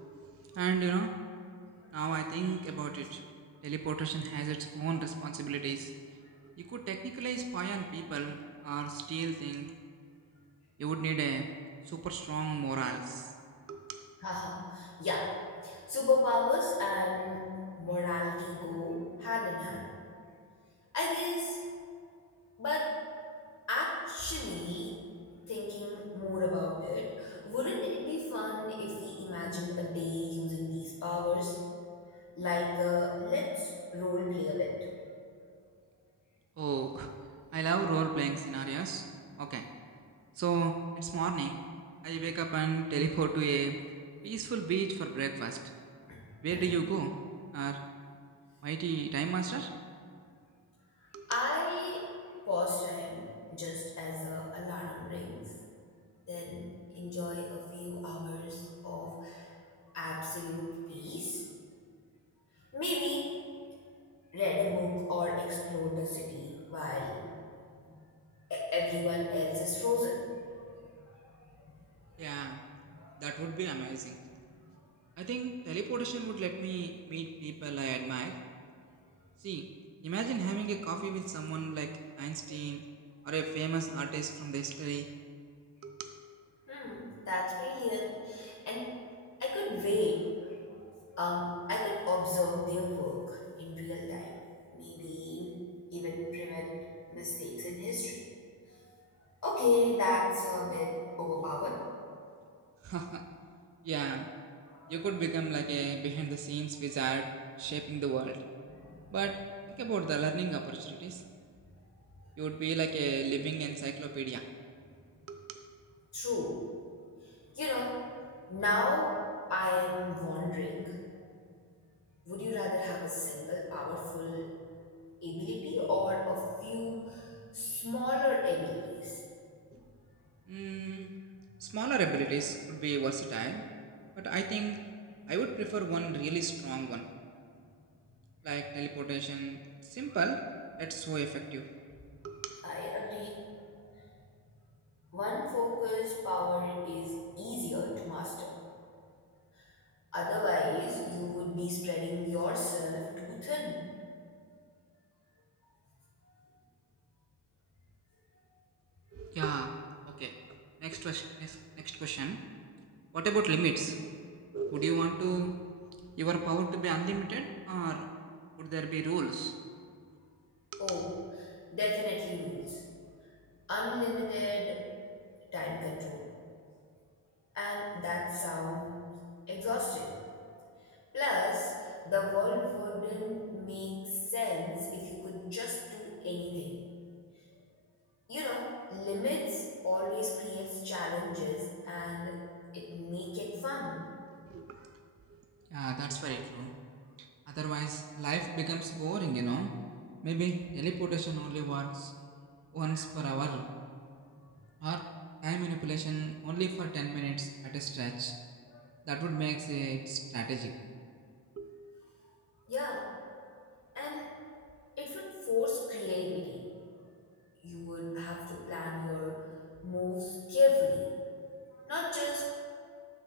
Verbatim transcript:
And you know, now I think about it, teleportation has its own responsibilities. You could technically spy on people or steal things. You would need a super strong morals. Haha, yeah. Superpowers and morality go hand in hand. I guess, but actually, thinking more about it, wouldn't it be fun if we imagined a day using these powers? Like, uh, let's role play a bit. Oh, I love role playing scenarios. Okay, so it's morning. I wake up and teleport to a peaceful beach for breakfast. Where do you go? Our mighty time master? I pause time just as a alarm rings, then enjoy a few hours of absolute peace. Maybe read a book or explored the city while e- everyone else is frozen. Yeah, that would be amazing. I think teleportation would let me meet people I admire. See, imagine having a coffee with someone like Einstein or a famous artist from the history. That's brilliant. And I could wait. Um, I could observe their work in real time. Maybe even prevent mistakes in history. Okay, that's a bit overpowered. Yeah, you could become like a behind the scenes wizard shaping the world. But think about the learning opportunities. You would be like a living encyclopedia. True. You know, now I am wondering, would you rather have a single powerful ability or a few smaller abilities? Mm, smaller abilities could be versatile, but I think I would prefer one really strong one, like teleportation. Simple, yet so effective. I agree. One focused power is easier to master. Otherwise, you would be spreading yourself too thin. Yeah, okay. Next question. Next, next question. What about limits? Would you want to your power to be unlimited, or would there be rules? Oh, definitely rules. Unlimited time control. And that sounds exhausting. Plus, the world wouldn't make sense if you could just do anything. You know, limits always creates challenges and it make it fun. Yeah, that's very true. Otherwise, life becomes boring, you know. Maybe teleportation only works once per hour, or time manipulation only for ten minutes at a stretch. That would make it strategic. Yeah, and it would force creativity. You would have to plan your moves carefully, not just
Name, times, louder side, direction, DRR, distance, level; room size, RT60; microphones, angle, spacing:
voice 1, 0.5-1.2 1.9-3.2 3.6-5.9 6.6-9.7 10.8-11.5 11.8-13.3 13.7-14.0 36.6-37.1 37.5-39.1 39.4-39.7 40.4-41.6 42.0-43.8 44.2-45.6 46.4-47.1 47.5-47.8 48.6-49.7 51.1-51.3 72.2-72.6 73.2-74.2 75.2-78.4 79.4-79.7 80.0-82.9 83.2-85.1 85.8-86.1 102.8-103.2 103.8-104.3 104.9-107.3 107.6-108.4 109.1-109.4 109.8-111.2 112.4-114.5 115.3-115.4 130.5-131.1 131.6-133.6 134.2-134.8 135.3-137.1 138.4-140.4 140.8-141.7 142.2-142.5 159.1-159.7 160.1-162.4 163.1-164.0 164.5-165.6 166.2-168.1 168.6-169.6 170.7-171.0 194.5-194.9 195.3-195.4 195.7-196.7 197.2-199.7 200.2-202.1 202.7-203.7 204.8-205.1 205.4-208.4 209.1-210.7 211.6-211.7, right 6 dB, 35° right, 7 dB, 0.4 m, -34 dB
voice 2, 14.2-15.4 15.6-19.9 20.9-21.6 22.6-22.9 23.7-25.0 25.5-31.6 32.4-34.9 46.0-46.2 46.5-46.7 51.3-52.1 52.5-55.5 56.3-59.5 59.9-61.4 62.7-63.3 64.3-67.3 67.8-67.9 68.5-70.3 70.5-71.5 72.1-72.3 72.9-73.4 82.5-82.6 86.7-89.0 89.4-94.4 94.7-95.6 95.9-98.2 98.7-98.9 99.4-101.9 104.7-105.1 108.7-109.2 112.2-112.3 116.1-116.6 117.2-118.1 118.5-119.2 119.5-121.2 122.3-124.5 125.2-129.2 142.6-143.4 144.0-144.1 145.1-148.6 149.5-149.7 150.1-153.8 170.8-171.1 171.4-172.8 173.7-174.8 175.5-176.2 177.5-179.0 179.5-180.2 180.8-186.7 188.3-192.4 192.7-194.0 204.4-204.5 208.7-208.8 212.7-213.1 213.9-214.3 215.0-216.6 217.6-219.4 219.8-221.1 221.9-222.4, left 3 dB, 40° left, -2 dB, 1.1 m, -34 dB
7.5 x 3.3 x 5.9 m, 2.3 s
supercardioid pair, 45°, 44 cm